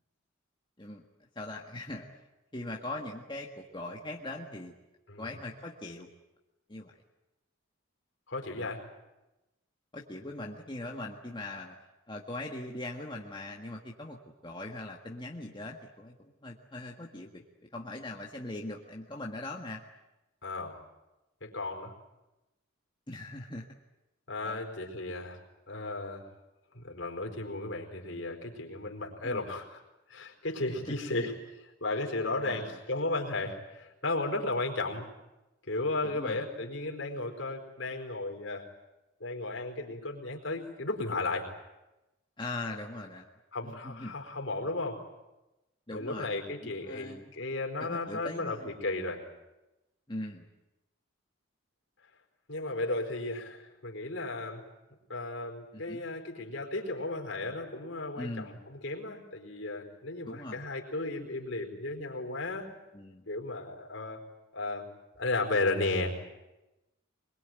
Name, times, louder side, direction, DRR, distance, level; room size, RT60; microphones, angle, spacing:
voice 1, 1.4-2.1 2.5-4.7 5.2-6.1 6.7-6.9 9.9-11.7 12.1-17.4 17.7-19.8 23.1-23.7 24.4-24.7 29.2-29.4 30.9-31.3 32.4-32.8 36.0-36.5 42.4-43.3 43.6-44.2 45.9-47.2 47.8-48.7 50.1-50.5 55.7-56.0 58.2-58.6 60.2-60.6 62.9-63.3, left 2 dB, 25° left, -1 dB, 1.7 m, -41 dB
voice 2, 8.3-8.8 20.4-20.8 21.4-21.9 24.3-25.4 25.7-26.2 26.7-29.8 30.1-35.1 35.7-38.7 39.2-41.5 43.5-45.0 45.9-49.2 52.5-54.6 55.1-62.7 63.3-64.2 64.5-64.9 65.2-66.1, left 2 dB, 65° left, 2 dB, 4.6 m, -34 dB
24.0 x 22.0 x 9.3 m, 0.98 s
head